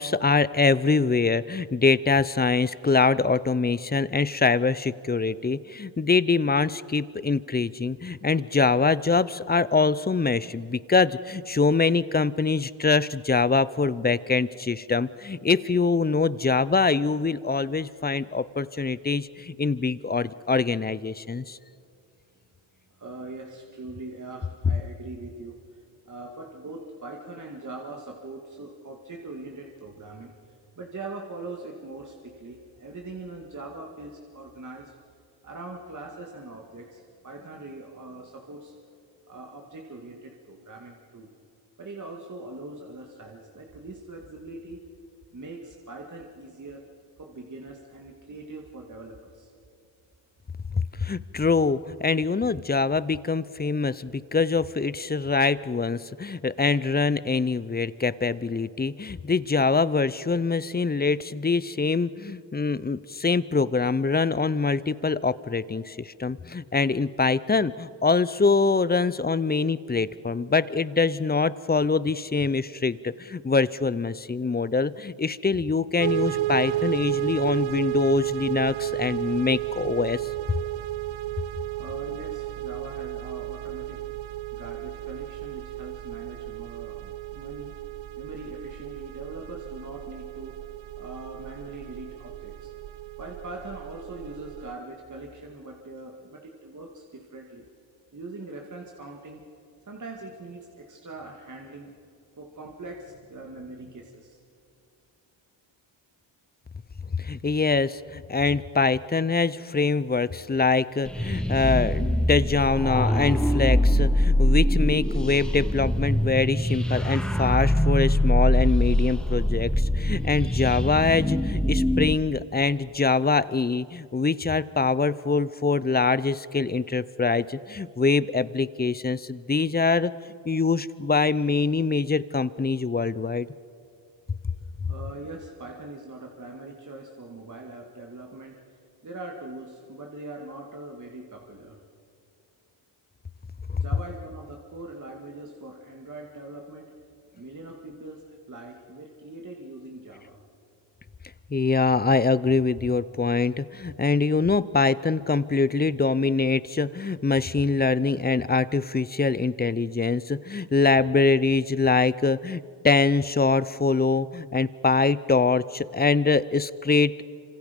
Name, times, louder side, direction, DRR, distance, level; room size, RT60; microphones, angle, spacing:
voice 1, 0.0-21.6 51.0-80.2 107.2-130.1 130.5-133.5 143.7-143.8 151.5-167.2, left 4 dB, 20° left, 18 dB, 0.6 m, -24 dB
voice 2, 22.9-30.3 30.8-34.9 35.4-38.8 39.3-41.3 41.8-44.8 45.3-46.8 47.2-49.5 81.7-84.1 84.5-87.8 88.2-90.6 91.0-92.7 93.2-97.7 98.1-99.4 99.9-102.0 102.4-104.4 134.9-138.8 139.0-141.8 143.8-146.9 147.3-150.4, right 2 dB, 40° right, 1 dB, 2.4 m, -41 dB
sound 1, 76.0-94.7, right 15 dB, 65° right, 0.7 m, -33 dB
sound 2, 111.1-122.2, equal, ahead, 1.2 m, -23 dB
27.0 x 26.0 x 5.4 m, 2.6 s
cardioid pair, 75°, 48 cm